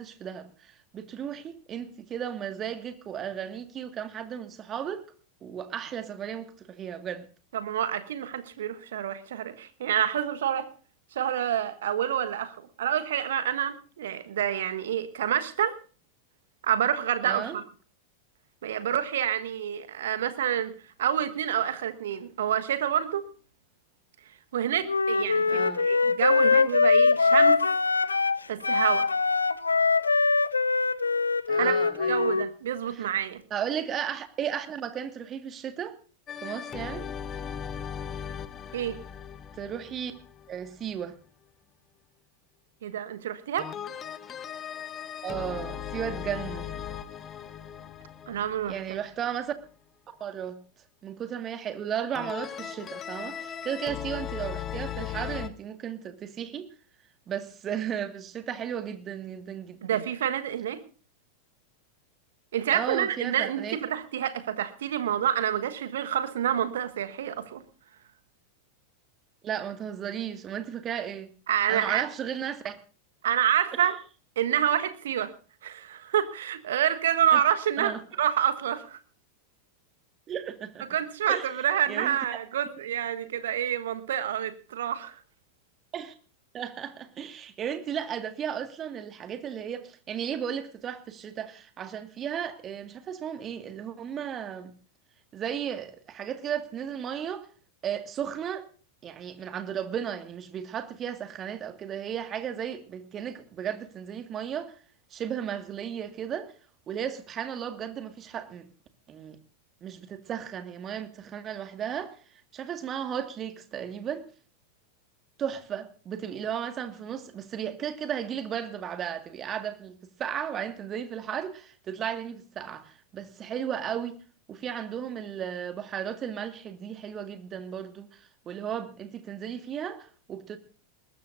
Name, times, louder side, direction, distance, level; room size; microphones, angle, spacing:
voice 1, 0.0-5.0 5.4-7.3 17.2-17.6 25.5-25.9 31.5-32.3 32.9-33.1 33.5-36.0 36.4-37.1 39.5-40.1 40.5-41.2 45.2-46.8 48.7-49.5 50.2-50.6 51.0-56.7 57.3-60.0 62.7-63.8 69.4-71.3 71.7-72.8 73.8-73.9 77.3-77.4 77.8-78.0 80.3-80.9 81.3-81.5 81.9-82.2 85.9-86.1 86.5-94.7 95.3-97.5 97.8-98.7 99.0-104.7 105.1-106.5 106.9-108.7 109.1-109.4 109.8-112.2 112.5-114.3 115.4-119.9 120.2-124.1 124.5-130.6, right 9 dB, 25° right, 1.9 m, -35 dB
voice 2, 7.5-10.7 11.1-15.8 16.6-17.6 18.6-23.3 24.5-27.6 28.5-29.1 31.6-31.7 32.1-33.4 38.7-39.0 42.8-43.7 48.3-48.8 59.8-60.8 62.5-67.6 71.5-72.0 73.2-74.0 74.4-75.3 75.6-79.0 80.9-85.2, right 10 dB, 60° right, 1.4 m, -28 dB
Wind instrument woodwind instrument, 24.8-28.4 28.6-32.5, left 4 dB, 75° left, 0.7 m, -23 dB
sound 1, 36.3-41.0 43.6-49.4 52.1-55.5, left 9 dB, 25° left, 1.1 m, -38 dB
21.0 x 20.0 x 2.6 m
figure-of-eight pair, 90°, 0 cm